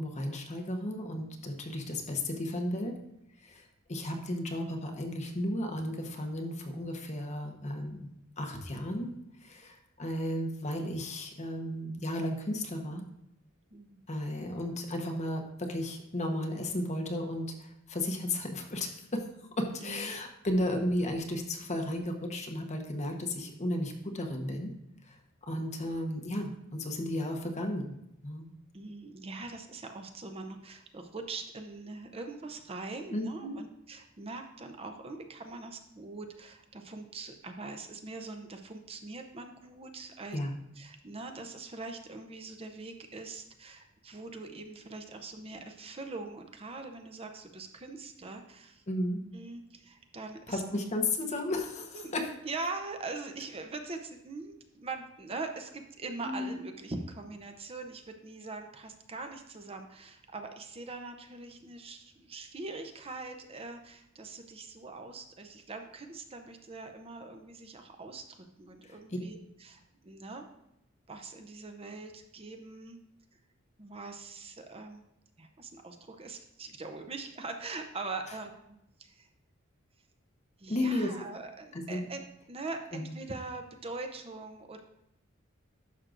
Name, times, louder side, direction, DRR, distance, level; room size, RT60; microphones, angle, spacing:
voice 1, 0.0-2.9 3.4-8.1 8.4-9.1 9.4-13.0 14.1-19.2 19.6-24.7 25.0-25.2 25.5-27.8 28.2-28.5 33.1-33.6 40.3-40.5 48.9-49.2 50.5-52.3 56.2-56.6 68.9-69.2 80.7-81.1 81.7-82.1 82.9-83.1, left 1 dB, 35° left, 3 dB, 1.0 m, -34 dB
voice 2, 19.8-20.1 28.7-40.4 40.8-48.8 49.3-50.6 51.9-52.1 52.4-70.4 71.1-73.0 73.8-75.0 75.4-78.5 79.0-79.3 80.6-84.8, right 3 dB, 30° right, 6 dB, 0.6 m, -42 dB
11.0 x 6.4 x 2.5 m, 0.82 s
head